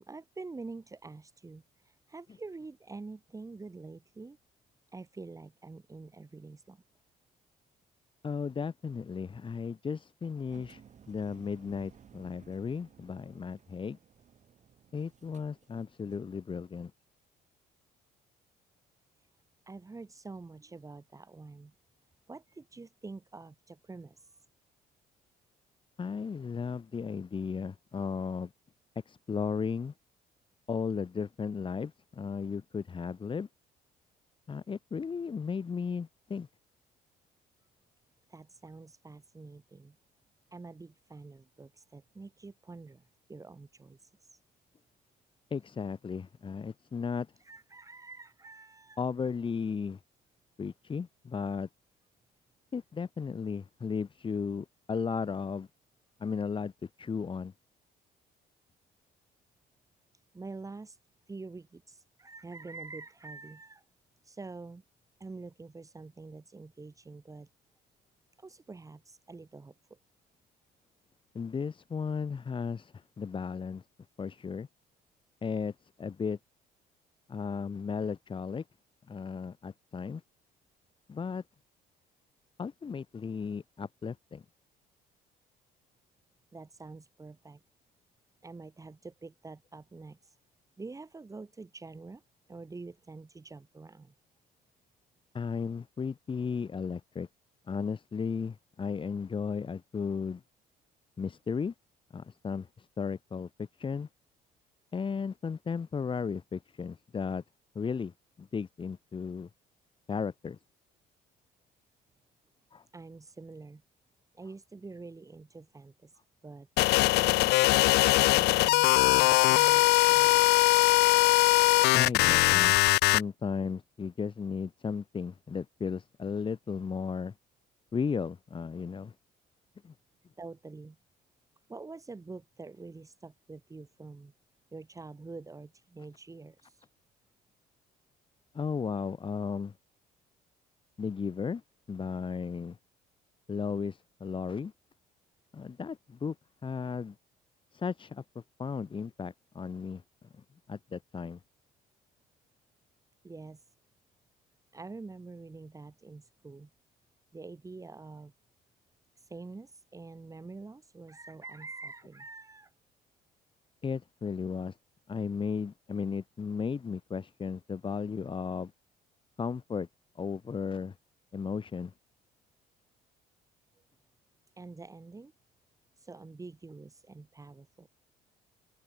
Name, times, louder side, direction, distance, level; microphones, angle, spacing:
voice 1, 0.0-4.4 4.9-6.8 19.7-21.7 22.3-24.3 38.3-39.9 40.5-43.0 43.3-44.4 47.4-49.0 60.3-61.0 61.3-63.8 64.2-64.8 65.2-67.5 68.4-69.8 86.5-87.6 88.4-90.4 90.8-92.2 92.5-94.1 112.9-113.8 114.3-116.7 117.1-117.6 118.1-120.5 130.4-131.0 131.7-134.3 134.7-136.9 153.2-153.6 154.7-156.7 157.3-158.3 159.2-162.7 174.6-175.3 176.0-177.9, right 3 dB, 20° right, 4.8 m, -46 dB
voice 2, 8.2-10.8 11.1-14.0 14.9-16.9 26.0-28.5 29.1-29.9 30.7-33.5 34.5-36.5 45.5-47.3 49.0-50.0 50.6-51.7 52.7-55.7 56.2-56.7 57.0-57.5 71.3-73.8 74.2-74.7 75.4-75.7 76.0-76.4 77.3-78.6 79.1-80.2 81.1-81.4 82.6-84.4 95.3-97.3 97.7-100.4 101.2-101.7 102.1-104.1 104.9-107.4 107.8-108.1 108.4-109.5 110.1-110.6 112.7-112.8 121.9-122.7 123.1-127.3 127.9-129.1 129.8-129.9 138.5-139.7 141.0-141.6 141.9-142.8 143.5-144.7 145.5-146.4 146.6-147.2 147.7-148.2 148.6-150.0 150.7-151.4 163.8-164.8 165.1-168.7 169.4-169.9 170.2-171.0 171.3-171.9, left 6 dB, 30° left, 1.8 m, -35 dB
Engine, 10.5-16.3, right 8 dB, 45° right, 7.0 m, -58 dB
sound 1, 116.8-123.2, left 20 dB, 80° left, 0.5 m, -21 dB
cardioid pair, 110°, 17 cm